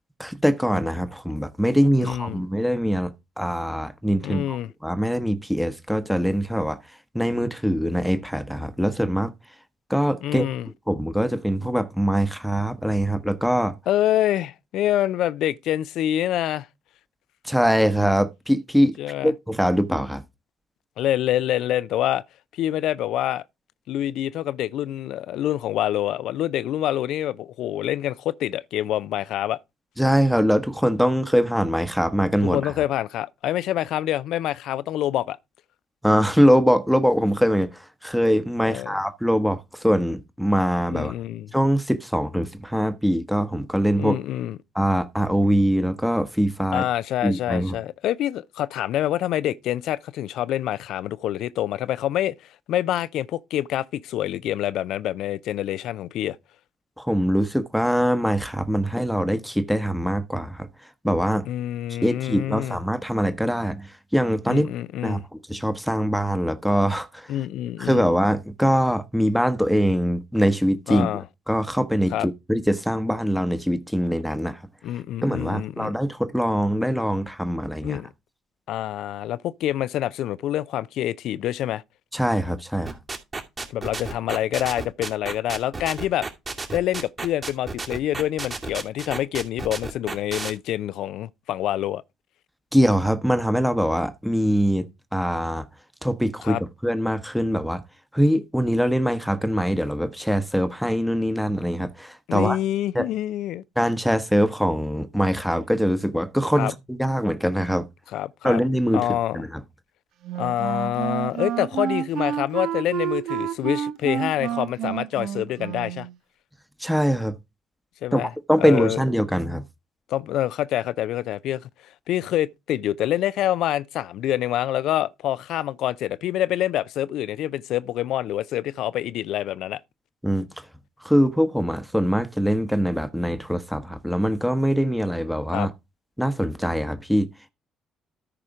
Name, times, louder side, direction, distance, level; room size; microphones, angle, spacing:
voice 1, 0.2-6.8 7.1-9.3 9.9-10.5 10.9-13.8 17.4-18.9 19.2-20.2 30.0-32.7 36.0-41.1 41.5-44.2 44.7-46.8 47.2-47.8 57.0-60.7 61.0-61.5 62.0-64.7 65.0-67.3 67.8-71.1 71.5-74.6 75.2-78.0 82.1-83.0 92.7-95.7 96.0-97.8 98.1-102.6 102.9-103.1 103.8-107.9 108.4-109.0 109.3-109.6 116.8-117.4 118.1-118.2 118.5-119.6 130.2-130.7 131.0-135.7 136.2-137.3, equal, ahead, 1.0 m, -23 dB
voice 2, 2.0-2.4 4.2-4.7 10.2-10.7 13.9-16.7 19.0-19.3 21.0-22.2 22.5-23.4 23.9-29.6 32.4-35.4 38.6-39.0 40.9-41.5 44.0-44.6 46.7-52.3 52.7-56.4 61.5-62.8 64.5-65.2 67.3-68.1 70.9-71.2 72.1-72.3 74.8-75.9 77.8-78.1 78.7-81.8 83.7-86.3 86.7-92.0 96.5-96.6 102.3-103.6 106.6-106.7 108.1-108.6 108.9-109.4 110.4-116.1 118.0-118.3 118.6-119.0 120.1-121.7 122.1-129.8 135.5-135.7, left 12 dB, 65° left, 0.4 m, -26 dB
sound 1, 82.9-90.5, right 3 dB, 40° right, 2.5 m, -31 dB
Wind instrument woodwind instrument, 110.2-116.1, right 10 dB, 65° right, 0.7 m, -29 dB
13.5 x 4.9 x 3.5 m
hypercardioid pair, 50°, 0 cm